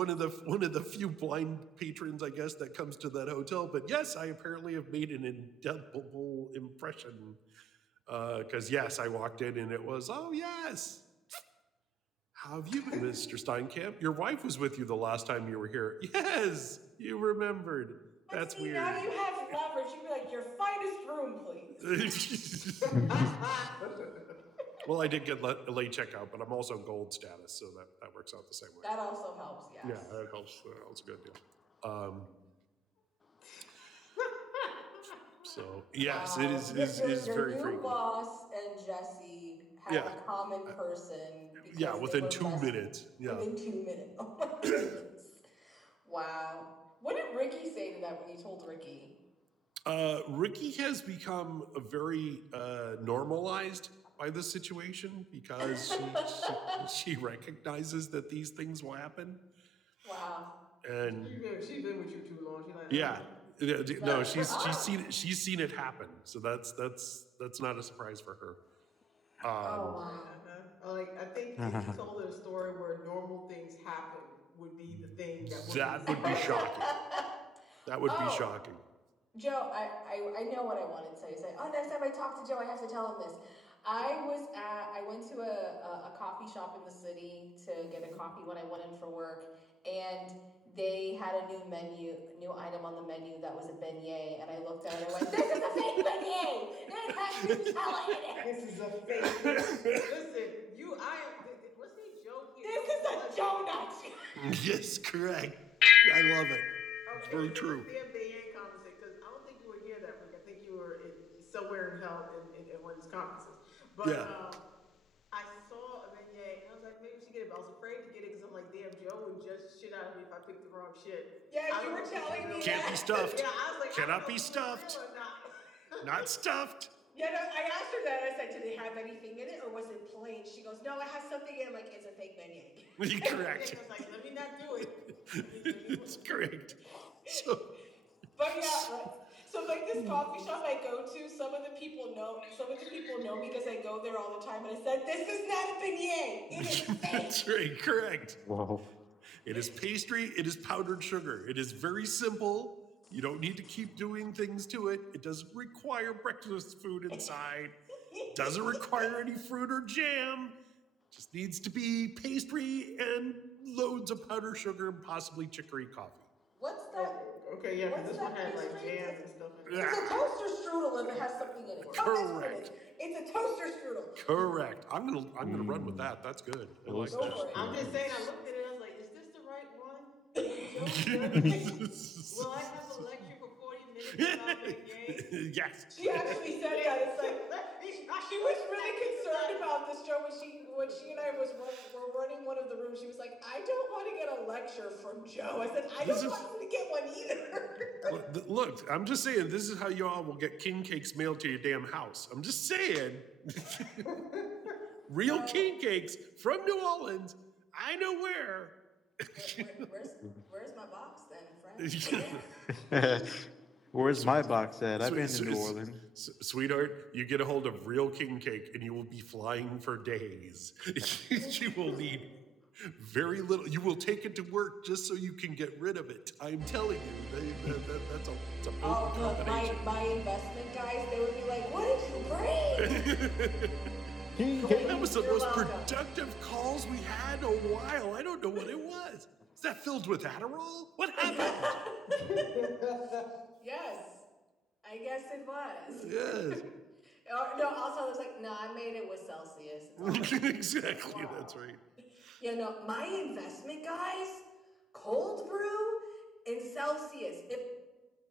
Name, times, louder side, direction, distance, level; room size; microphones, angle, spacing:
voice 1, 0.0-7.7 8.1-11.0 11.3-11.4 12.4-17.9 18.3-19.1 21.8-22.8 24.9-28.8 29.8-31.4 31.8-32.3 33.7-34.1 35.4-37.9 39.9-40.1 40.7-40.8 41.5-43.4 44.6-45.0 49.8-53.8 54.2-56.5 56.8-59.4 60.0-60.2 60.8-61.4 62.9-63.2 63.6-68.5 69.4-69.9 74.9-75.0 75.4-76.7 77.9-78.8 94.9-95.3 95.7-95.8 97.1-98.5 99.1-100.1 104.4-105.5 106.0-106.6 107.3-107.8 114.0-114.3 122.6-123.3 123.9-125.0 126.0-126.7 133.0-133.6 135.3-136.6 137.3-137.6 138.6-138.9 139.9-140.2 146.5-148.2 149.2-152.7 153.1-157.7 158.4-160.5 161.1-166.1 169.7-170.3 171.0-171.5 172.1-172.5 174.2-177.4 180.8-182.4 183.2-183.3 184.0-184.7 185.1-185.7 186.3-186.4 191.7-191.9 196.0-196.3 198.1-204.0 205.1-207.3 207.7-208.7 209.2-209.9 211.8-212.4 214.1-214.3 215.0-215.7 216.2-222.2 222.7-229.8 232.7-233.8 234.9-239.2 239.6-241.6 245.9-246.6 250.0-251.8 252.2-252.4, right 10 dB, 80° right, 0.8 m, -36 dB
voice 2, 12.7-13.0 22.8-24.3 33.4-35.6 35.9-36.0 61.0-63.2 64.1-64.7 69.7-76.5 84.0-84.1 87.8-88.2 98.4-99.6 100.0-103.5 107.1-111.1 111.5-113.3 113.6-114.5 115.3-121.2 121.7-123.0 123.3-126.3 133.5-134.9 135.4-136.1 142.4-143.4 166.9-169.7 171.6-172.0 177.5-180.1 180.4-181.7 182.3-185.2 186.2-186.9 187.2-188.5 188.8-188.9 189.3-189.6 190.6-191.0 198.0-198.1 203.5-204.8 212.7-213.0 221.9-222.0 234.3-234.9 242.2-243.3 250.8-251.6, left 5 dB, 85° left, 4.5 m, -42 dB
voice 3, 18.3-22.2 24.8-24.9 28.8-29.9 32.1-32.2 36.1-40.0 40.3-42.6 43.2-44.8 45.6-46.6 47.0-49.1 55.6-56.8 60.0-60.4 64.0-64.2 64.5-64.8 69.6-70.4 76.1-77.3 77.6-78.4 79.3-89.4 89.8-90.3 90.7-98.3 102.6-104.7 107.3-107.5 121.5-123.2 127.1-133.0 133.2-133.3 137.2-137.4 138.3-139.0 139.3-146.8 147.0-147.3 149.5-149.7 157.1-157.5 157.9-159.1 166.5-167.1 167.9-169.1 169.7-174.3 177.1-177.6 180.3-181.0 181.5-181.6 185.9-187.3 188.2-198.1 205.3-205.6 209.4-210.1 210.5-212.4 221.4-221.5 228.8-233.2 234.7-234.9 235.2-235.8 238.5-238.6 241.2-242.2 243.7-244.0 244.8-246.1 247.0-250.1 252.2-254.4 254.9-256.0 256.5-257.6, equal, 5° left, 7.1 m, -38 dB
voice 4, 22.9-23.3 71.6-71.9 136.9-137.1 148.5-148.8 175.4-176.1 176.9-177.1 177.6-177.7 181.3-181.5 210.2-210.3 212.7-213.4 213.9-215.9 227.7-227.8 234.4-235.0, left 4 dB, 35° left, 0.9 m, -32 dB
sound 1, 105.8-108.6, left 9 dB, 65° left, 0.4 m, -27 dB
sound 2, 226.6-237.9, right 2 dB, 40° right, 2.6 m, -41 dB
26.0 x 15.0 x 3.6 m
cardioid pair, 90°, 0 cm